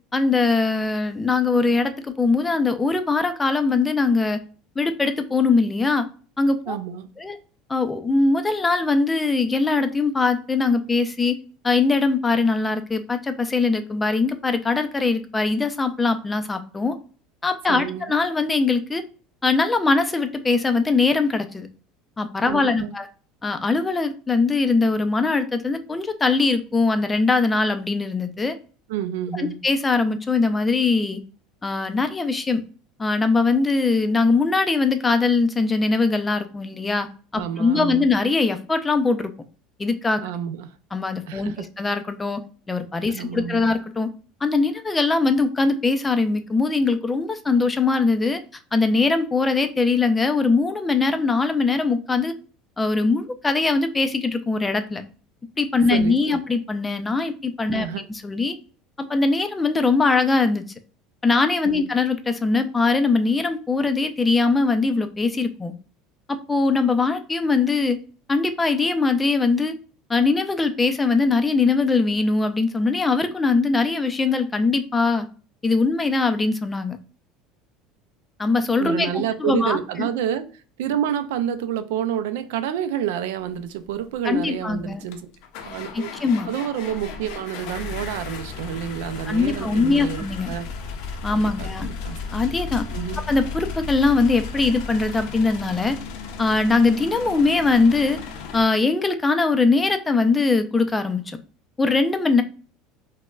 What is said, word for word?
அந்த நாங்க ஒரு இடத்துக்கு போம்போது, அந்த ஒரு வார காலம் வந்து நாங்க விடுப்பெடுத்து போனோம் இல்லையா? அங்க போகும்போது ஆமா. அ முதல் நாள் வந்து எல்லா இடத்தையும் பார்த்து நாங்க பேசி, அ இந்த இடம் பாரு நல்லாருக்கு. பச்சை பசேல்ன்னு இருக்கு பாரு. இங்க பாரு கடற்கரை இருக்கு பாரு. இத சாப்பிடலாம் அப்டிலாம் சாப்பிட்டோம். சாப்பிட்டு அடுத்த சரிங்க. நாள் வந்து எங்களுக்கு அ நல்லா மனசு விட்டு பேச வந்து நேரம் கிடைச்சது. ஆ பரவால்ல கண்டிப்பா. நம்ம அ அலுவலகத்திலருந்து இருந்த ஒரு மன அழுத்தத்திலருந்து கொஞ்சம் தள்ளி இருக்கோம். அந்த இரண்டாவது நாள் அப்டின்னு இருந்தது. ம்ஹ்ஹ்ம். வந்து பேச ஆரம்பிச்சோம். இந்த மாதிரி அ நெறைய விஷயம். அ நம்ம வந்து நாங்க முன்னாடி வந்து காதல் செஞ்ச நினைவுகள்லாம் இருக்கும் இல்லையா? அப்ப ஆமா, ரொம்ப ஆமா, வந்து நெறைய எஃபோர்ட்லாம் போட்டுருப்போம். இதுக்காக. ஆமா, நம்ம அது ஃபோன் பேசினதா இருக்கட்டும், இல்ல ஒரு பரிசு ஆமாங்க. குடுக்குறதா இருக்கட்டும். அந்த நினைவுகள்லாம் வந்து உட்கார்ந்து பேச ஆரம்பிக்கும்போது எங்களுக்கு ரொம்ப சந்தோஷமா இருந்தது. அந்த நேரம் போறதே தெரியலங்க. ஒரு மூணு மணி நேரம், நாலு மணி நேரம் உட்கார்ந்து அ ஒரு முழு கதைய வந்து பேசிக்கிட்டு இருக்கோம் ஒரு இடத்துல. "இப்டி பண்ண, சரி, நீ சரி. அப்டி பண்ண, நான் இப்டி பண்ணேன்" ஆஹ. அப்டின்னு சொல்லி. அப்ப அந்த நேரம் வந்து ரொம்ப அழகா இருந்துச்சு. இப்ப நானே வந்து என் ம். கணவர்கிட்ட சொன்னேன், "பாரு நம்ம நேரம் போறதே தெரியாம வந்து இவ்ளோ பேசியிருக்கோம். அப்போ நம்ம வாழ்க்கையும் வந்து கண்டிப்பா இதே மாதிரியே வந்து அ நினைவுகள் பேச வந்து நெறைய நினைவுகள் வேணும்" அப்டின்னு சொன்னோனே, அவருக்கும் நான் வந்து நெறைய விஷயங்கள் "கண்டிப்பா, இது உண்மைதான்" அப்டின்னு சொன்னாங்க. நம்ம ஒரு சொல்றோமே நல்ல தவிர நம்ம புரிதல். வாழ்க்கையில அதாவது திருமண பந்தத்துக்குள்ள போன உடனே கடமைகள் நெறைய வந்துடுச்சு. பொறுப்புகள் நெறைய கண்டிப்பாங்க. வந்துடுச்சுன்னு சொல்லலாம். நிச்சயமா. அதுவும் ரொம்ப முக்கியமானது தான். ஓட ஆரம்பிச்சுட்டோம் இல்லைங்களா? அந்த கண்டிப்பா. நேரம் உண்மையா சொன்னீங்க. என்பதற்காக. ஆமாங்க. கண்டிப்பா. அதேதான். ம்ஹ்ம். அப்ப அந்த பொறுப்புகள்லாம் வந்து எப்படி இது பண்றது அப்படின்றதுனால, ஆ நாங்க தினமுமே வந்து அ எங்களுக்கான ஒரு நேரத்த வந்து குடுக்க ஆரம்பிச்சோம். ஒரு ரெண்டு மணி நேரம்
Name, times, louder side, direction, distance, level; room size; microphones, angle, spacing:
voice 1, 0.1-4.4 4.8-6.1 6.4-6.8 7.2-7.4 7.7-11.4 11.6-17.0 17.4-19.0 19.4-21.7 22.2-23.1 23.4-28.6 29.4-31.2 31.6-32.6 33.0-37.1 37.3-39.3 39.8-40.2 40.9-42.4 42.7-44.1 44.4-48.4 48.7-52.3 52.8-55.0 55.6-58.5 59.0-60.6 61.2-65.7 66.3-68.0 68.3-69.7 70.1-75.3 75.6-77.0 78.4-80.1 84.2-85.0 86.2-86.5 89.3-90.5 91.2-91.9 92.3-92.9 93.3-96.0 96.4-98.2 98.5-101.4 101.8-102.4, left 3 dB, 15° left, 0.4 m, -21 dB
voice 2, 6.7-7.1 17.7-18.1 22.5-22.9 28.9-29.6 37.4-38.1 40.2-40.7 41.3-41.7 43.0-43.7 55.8-56.4 57.7-58.1 61.6-61.9 78.8-80.5 80.8-85.3 85.6-90.7 91.3-92.2 92.9-93.2, right 10 dB, 85° right, 0.3 m, -29 dB
sound 1, 84.4-84.5 85.1-98.7, left 5 dB, 70° left, 0.5 m, -34 dB
4.1 x 2.1 x 2.3 m
supercardioid pair, 130°, 0 cm